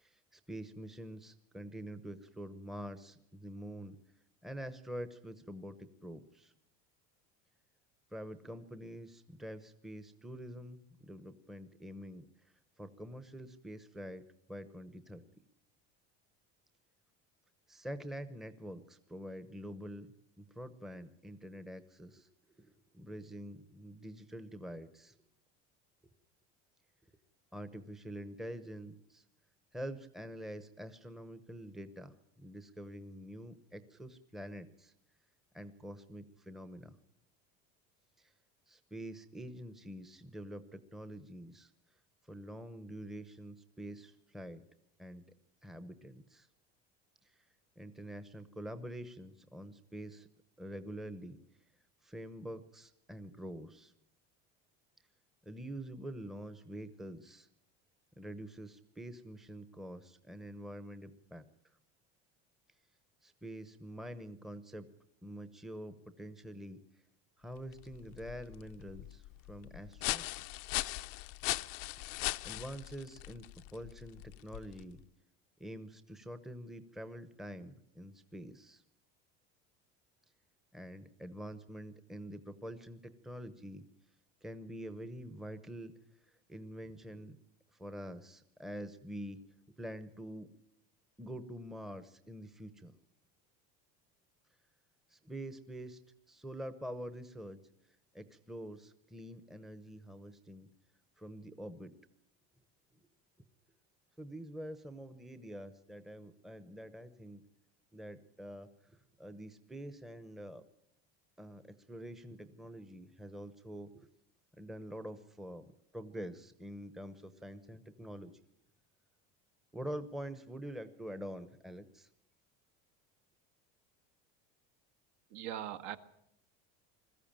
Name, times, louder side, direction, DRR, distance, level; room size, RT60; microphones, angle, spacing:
voice 1, 0.0-4.0 4.4-6.5 8.1-12.3 12.8-14.2 14.5-15.2 17.7-22.3 22.6-25.1 27.5-29.2 29.7-34.9 35.5-36.9 38.2-38.3 38.7-41.7 42.3-44.6 45.0-45.2 45.6-46.5 47.8-50.3 50.6-51.4 52.0-53.9 55.5-57.5 58.2-61.4 63.2-64.9 65.2-66.8 67.4-69.2 69.5-70.5 72.4-75.0 75.6-78.8 80.7-83.9 84.4-85.9 86.5-87.4 87.8-89.4 89.8-90.5 91.2-92.9 95.1-96.0 96.3-97.6 98.1-100.7 101.2-101.9 104.2-107.4 107.9-110.6 111.4-114.1 114.5-115.7 115.9-118.3 119.7-122.1, equal, ahead, 10 dB, 0.8 m, -46 dB
sound 1, 67.6-75.0, left 20 dB, 65° left, 0.7 m, -40 dB
voice 2, 125.3-126.0, right 11 dB, 65° right, 9 dB, 1.5 m, -40 dB
21.5 x 14.0 x 8.8 m, 0.75 s
cardioid pair, 155°, 31 cm